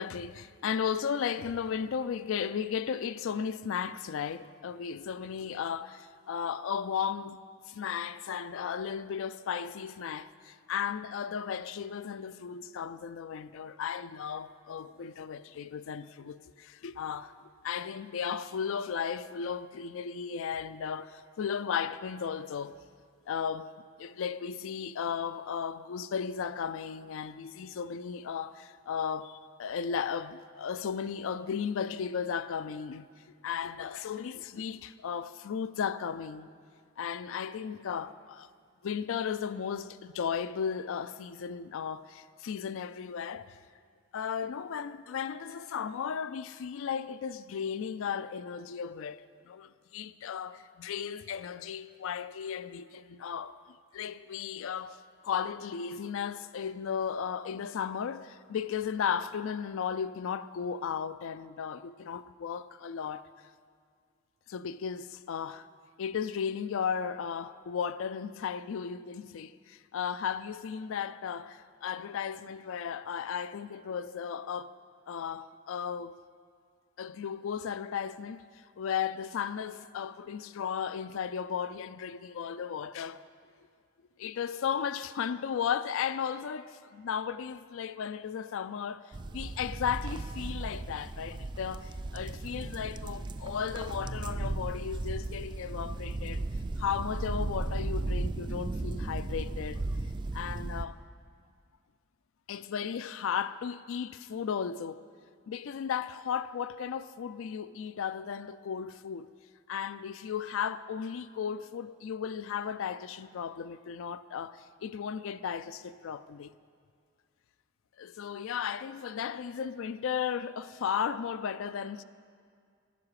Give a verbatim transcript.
Exactly. And also, like in the winter, we get we get to eat so many snacks, right? Uh, we so many uh, uh, uh, warm snacks and a little bit of spicy snacks, and uh, the vegetables and the fruits comes in the winter. I love uh, winter vegetables and fruits. Uh, I think they are full of life, full of greenery, and uh, full of vitamins also. Um, like we see uh, uh, gooseberries are coming, and we see so many uh, uh, uh, la- uh, uh, so many uh, green vegetables are coming, and uh, so many sweet uh, fruits are coming. And I think uh, uh, winter is the most enjoyable uh, season uh, season everywhere. Uh, no, when when it is a summer, we feel like it is draining our energy a bit. You know, heat uh, drains energy quietly, and we can uh, like we uh, call it laziness in the uh, in the summer, because in the afternoon and all you cannot go out, and uh, you cannot work a lot. So because uh, it is draining your uh, water inside you, you can say. Uh, have you seen that uh, advertisement where I, I think it was a, a, a, a a glucose advertisement, where the sun is uh, putting straw inside your body and drinking all the water. It was so much fun to watch, and also it's nowadays, like when it is a summer, we exactly feel like that, right? It, uh, it feels like uh, all the water on your body is just getting evaporated. How much ever water you drink, you don't feel hydrated. And uh, it's very hard to eat food also, because in that hot, what kind of food will you eat other than the cold food? And if you have only cold food, you will have a digestion problem. It will not uh, it won't get digested properly. So yeah, I think for that reason winter uh, far more better than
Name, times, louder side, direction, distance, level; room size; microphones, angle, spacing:
voice 1, 0.0-22.8 23.3-33.1 33.4-36.5 37.0-38.5 38.8-43.6 44.1-53.6 53.9-63.2 64.5-65.7 66.0-74.8 75.1-76.2 77.0-83.2 84.2-96.5 96.8-100.0 100.3-101.0 102.5-105.1 105.5-109.3 109.7-116.5 118.0-122.0, left 7 dB, 65° left, 0.4 m, -35 dB
sound 1, 89.1-100.8, right 2 dB, 20° right, 0.3 m, -36 dB
12.0 x 10.5 x 4.8 m
head